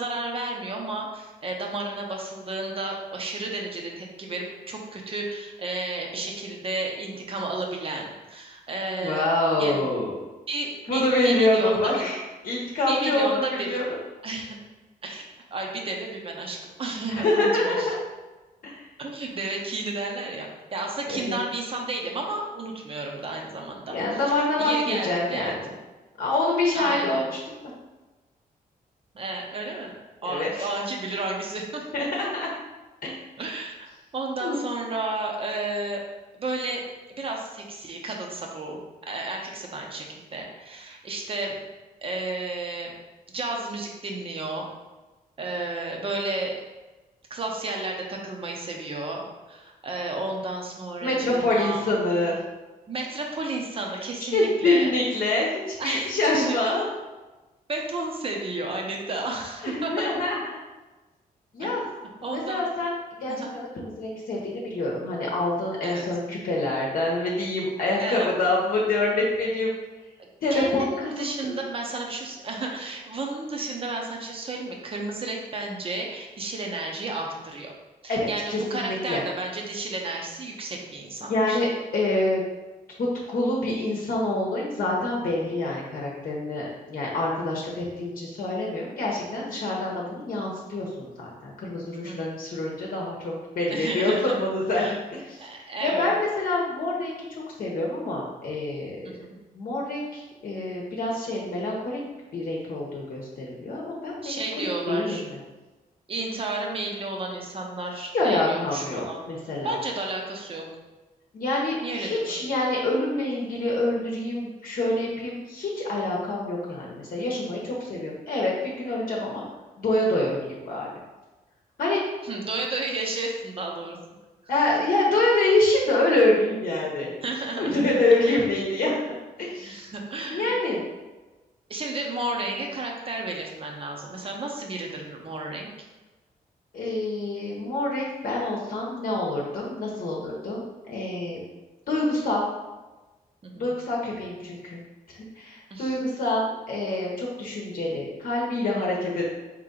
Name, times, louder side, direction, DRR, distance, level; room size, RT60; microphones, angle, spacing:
voice 1, 0.0-9.3 9.6-9.8 10.5-12.1 12.9-13.8 14.2-14.6 15.0-17.9 19.0-25.5 26.7-27.2 29.1-29.9 30.2-31.8 33.4-33.9 34.1-36.0 36.4-36.8 37.2-41.6 42.0-42.9 43.3-44.7 45.4-46.5 47.3-51.8 52.9-54.9 55.8-56.8 57.7-60.1 61.6-61.9 62.2-62.7 63.3-63.5 65.8-66.1 68.0-68.3 70.2-77.7 78.0-81.6 92.0-92.3 93.7-94.4 94.7-95.0 95.4-96.1 99.0-99.4 104.2-105.2 106.1-109.3 109.6-110.7 111.8-112.4 122.2-124.0 127.2-127.7 128.2-128.5 129.6-130.5 131.7-135.9 143.4-143.7 145.7-146.0, right 2 dB, 35° right, 1 dB, 0.8 m, -32 dB
voice 2, 9.0-10.2 10.9-14.0 17.1-18.0 18.6-18.9 21.1-21.4 23.9-25.6 26.2-27.4 30.2-30.7 31.9-32.5 33.0-33.1 34.4-34.6 51.0-52.4 54.2-56.9 59.6-60.4 61.5-61.8 62.3-62.9 63.2-69.7 70.4-71.6 78.1-79.2 81.3-82.4 83.0-97.2 97.6-99.0 99.5-102.0 102.3-105.2 108.1-109.7 111.3-119.4 119.8-120.9 121.8-122.0 124.5-127.1 127.6-129.1 129.4-129.8 130.3-130.8 136.7-141.4 141.9-142.5 143.5-144.8 145.1-149.3, left 2 dB, 65° left, -3 dB, 0.8 m, -26 dB
3.9 x 3.0 x 3.8 m, 1.2 s
cardioid pair, 105°, 15 cm